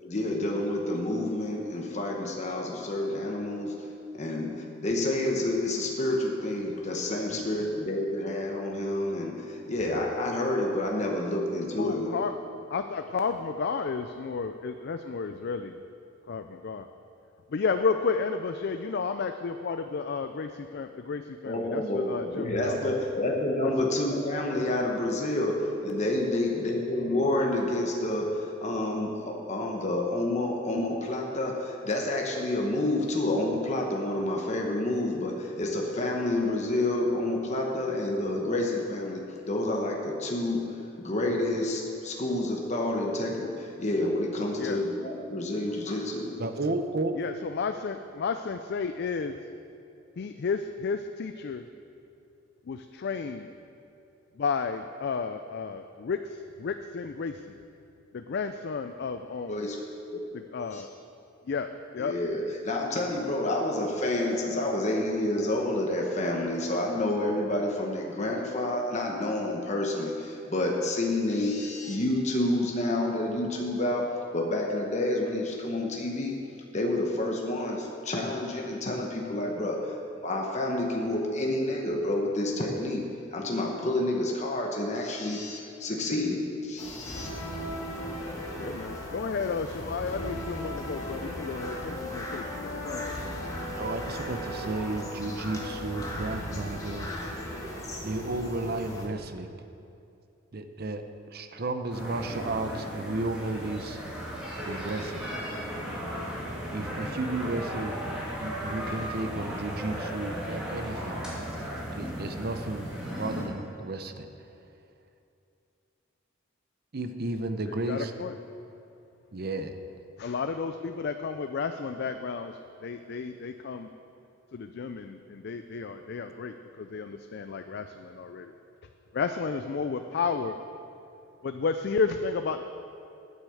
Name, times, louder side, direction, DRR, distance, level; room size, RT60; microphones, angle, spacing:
voice 1, 0.0-3.9 4.1-12.2 21.5-46.4 59.5-59.8 60.1-60.2 60.7-60.8 62.0-76.4 76.7-83.0 83.3-87.4, left 1 dB, 35° left, 0 dB, 1.0 m, -29 dB
voice 2, 7.3-7.7 11.8-12.3 12.7-15.8 16.3-16.9 17.5-22.9 24.5-24.7 27.0-27.3 44.6-44.8 47.2-49.4 50.2-51.7 52.7-53.5 54.4-57.5 58.1-59.7 60.3-60.9 61.5-62.1 88.6-93.4 117.7-118.4 120.2-123.9 124.5-128.5 129.1-130.6 131.4-132.6, left 5 dB, 55° left, 8 dB, 0.4 m, -32 dB
voice 3, 46.4-47.2 93.7-97.1 98.0-99.6 100.5-104.0 104.6-105.2 106.7-108.1 108.4-111.3 111.9-114.3 116.9-118.1 119.3-119.7, right 2 dB, 50° right, 8 dB, 0.7 m, -33 dB
sound 1, 86.8-99.1, left 1 dB, 15° left, 1.3 m, -41 dB
sound 2, 87.0-99.0, equal, 90° left, 2.2 m, -38 dB
sound 3, 101.9-113.4, equal, 5° right, 2.3 m, -36 dB
9.3 x 8.2 x 7.0 m, 2.6 s
head